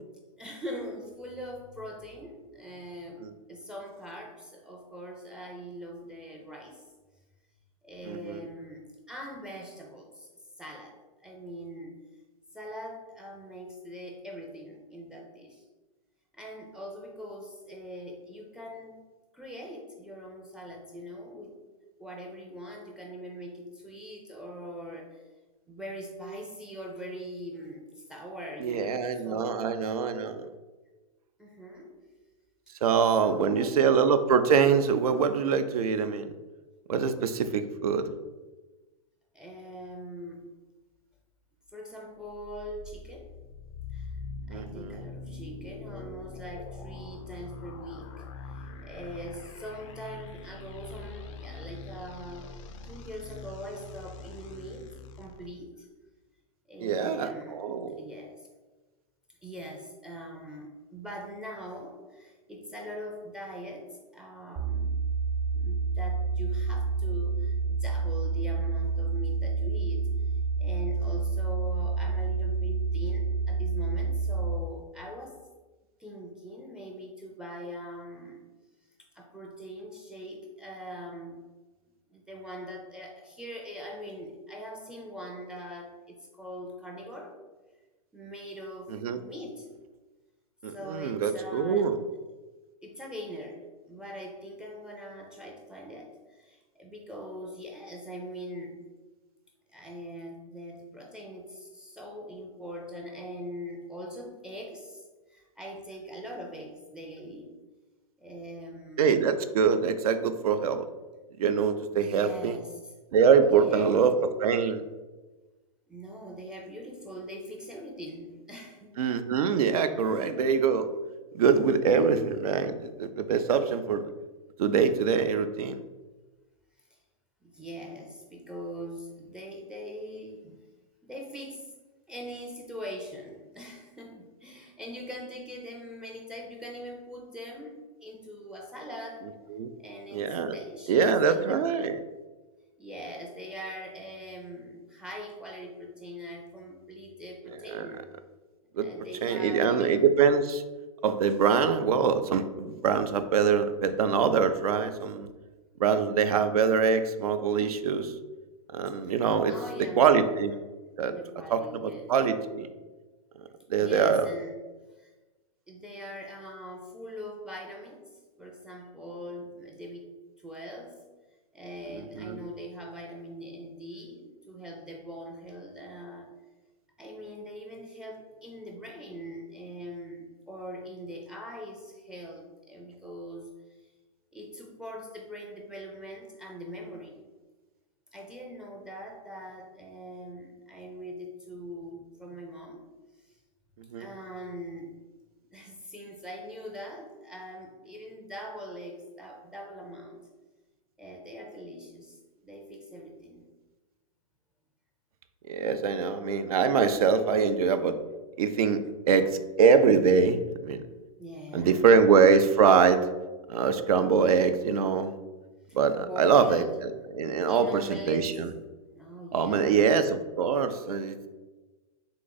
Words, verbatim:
Full of protein, um, some carbs. Of course, I love the rice, Mm-hmm. um, and vegetables, salad. I mean, salad uh, makes the everything in that dish, and also because uh, you can create your own salads. You know, with whatever you want. You can even make it sweet or very spicy or very mm, sour. You know, Yeah, I know, I so. know, I know. Mhm. So when you say a lot of So proteins, what what do you like to eat? I mean, what's a specific food? um, for example, chicken. I take a lot of Mm-hmm. chicken, almost like three times per week. Uh, some time ago, some yeah, like uh, two years ago, I stopped eating meat complete. Yeah. Um, Oh. yes, yes. Um, but now it's a lot of diets um, that you have to double the amount of meat that you eat. And also, I'm a little bit thin at this moment, so I was thinking maybe to buy um, a protein shake. Um, the one that uh, here, uh, I mean, I have seen one that it's called Carnivore, made of Mm-hmm. meat. So Mm-hmm. it's That's uh, cool. it's a gainer, but I think I'm gonna try to find it because yes, I mean, uh, the, the protein it's so important, and also eggs. I take a lot of eggs daily. Hey, Um, that's good. Eggs are good for health. You know, to stay healthy. yes, They are important. A lot yes. of protein. No, they are beautiful. They fix everything. Mm-hmm. Yeah, correct. There you go. Good with everything, right? The, the best option for today, today routine. Yes, because they they they fix any situation. And you can take it in many types. You can even put them into a salad Mhm. and it's Yeah, yeah, delicious. that's right. Yes, they are um, high quality protein and complete uh, protein. Yeah, good Uh, for they change. It, have and it even depends of the brand. Well, some brands are better bet- than others, right? Some brands they have better eggs, more delicious, and you know oh it's the yeah, quality that the I'm talking quality, about yes, quality. Uh, they they yes, are. and they are uh, full of vitamins. For example, the B twelve. And I Mhm. know they have vitamin D to help the bone health. Uh, I mean, they even help in the brain um, or in the eyes health uh, because it supports the brain development and the memory. I didn't know that. That um, I read it to from my mom, Mhm. and since I knew that, I'm eating double eggs, dou- double amount. Uh, they are delicious. They fix everything. Yes, I know. I mean, I myself I enjoy about eating eggs every day. I mean, in Yeah, different ways, fried, uh, scrambled eggs, you know. But uh, I love eggs boiled, in, in all in omelets. presentation. Oh Um, and yes, yes, of course. uh, It's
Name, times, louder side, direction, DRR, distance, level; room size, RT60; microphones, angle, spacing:
voice 1, 0.4-6.8 7.8-12.0 12.5-15.6 16.3-19.0 19.3-21.6 22.0-25.2 25.7-29.6 31.4-32.0 33.1-33.8 39.3-40.5 41.7-43.4 43.9-44.1 44.5-48.2 48.5-52.5 52.8-55.9 56.7-57.7 58.0-58.5 59.4-65.0 65.5-70.1 70.6-75.4 76.0-78.5 79.1-81.4 82.1-87.3 88.1-89.7 90.7-91.9 92.8-98.9 99.7-107.6 108.2-109.1 111.9-112.8 113.5-114.1 115.9-119.1 119.9-120.2 121.9-122.1 127.4-130.6 131.0-131.7 132.1-139.3 139.8-141.5 142.8-148.1 148.8-150.0 159.1-159.2 159.5-160.1 161.0-162.1 163.8-164.6 165.0-165.1 165.7-170.1 170.4-171.0 171.5-176.3 177.0-183.5 184.3-187.3 188.1-192.9 193.2-193.4 194.0-195.0 195.3-200.3 201.0-203.5 211.2-211.9 215.7-216.7 217.2-218.4 218.9-220.0, equal, 5° right, -1 dB, 0.4 m, -42 dB
voice 2, 8.0-8.4 28.6-30.5 32.8-36.3 36.9-38.1 44.5-45.0 56.8-58.0 88.9-89.2 90.6-92.0 109.0-110.9 111.4-112.6 113.1-114.1 114.4-114.8 119.0-120.9 121.3-124.0 124.6-125.8 139.5-139.7 140.1-140.6 140.9-142.0 147.7-147.9 148.7-148.9 149.2-150.6 151.0-155.3 155.8-158.1 158.7-159.6 160.0-160.5 161.0-161.1 161.5-162.7 163.7-164.3 171.9-172.4 193.9-194.1 205.5-208.0 208.4-210.8 211.5-213.1 213.5-215.1 215.7-216.6 217.1-218.5 219.3-221.3, right 6 dB, 85° right, 10 dB, 0.4 m, -24 dB
sound 1, 42.2-55.5, left 4 dB, 60° left, 0.4 m, -43 dB
sound 2, 64.6-74.6, right 4 dB, 45° right, 0.8 m, -29 dB
3.7 x 2.5 x 3.9 m, 1.2 s
hypercardioid pair, 125°, 18 cm